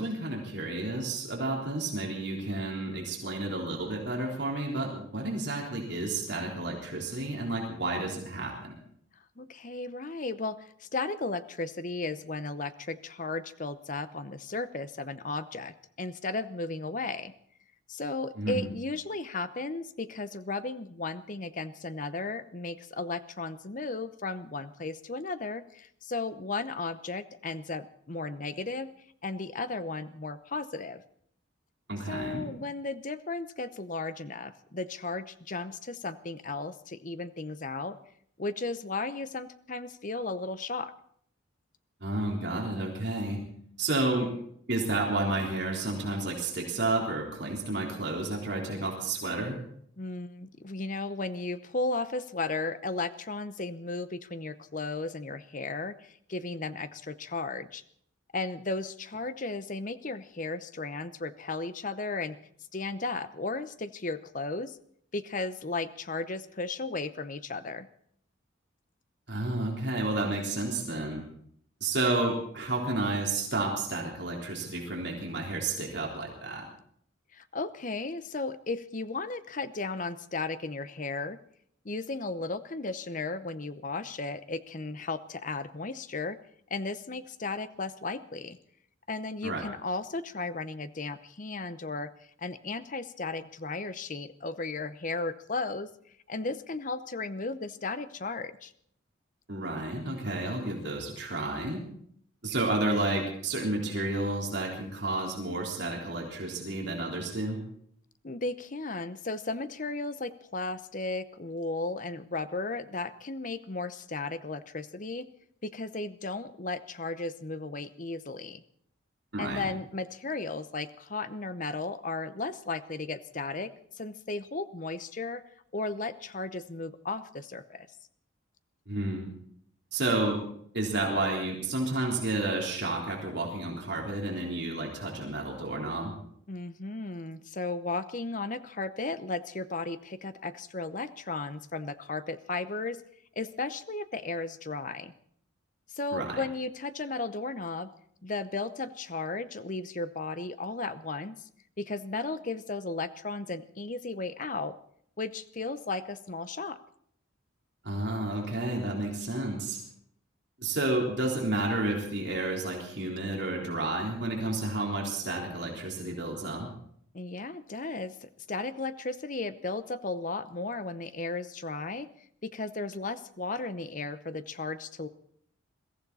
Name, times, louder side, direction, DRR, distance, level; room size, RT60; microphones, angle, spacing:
voice 1, 0.0-8.7 18.4-18.6 31.9-32.5 42.0-43.4 43.8-44.3 44.7-49.6 69.3-71.2 71.8-76.6 89.4-89.6 99.5-101.8 102.4-107.6 119.3-119.7 128.9-129.3 129.9-130.4 130.7-136.1 146.1-146.4 157.8-159.8 160.6-166.7, right 2 dB, 60° right, -1 dB, 3.8 m, -31 dB
voice 2, 9.4-17.3 17.9-28.9 29.2-31.0 32.1-38.0 38.4-40.9 50.0-57.8 58.3-62.4 62.7-64.8 65.1-67.9 77.3-81.4 81.8-86.4 86.7-88.6 89.1-92.1 92.4-95.9 96.3-98.7 108.2-115.3 115.6-118.6 119.4-125.4 125.7-127.9 136.5-143.0 143.4-145.1 145.9-147.9 148.2-151.4 151.8-154.8 155.2-156.8 167.1-172.1 172.4-175.1, left 3 dB, 40° left, 13 dB, 0.8 m, -35 dB
22.0 x 14.5 x 4.2 m, 0.64 s
head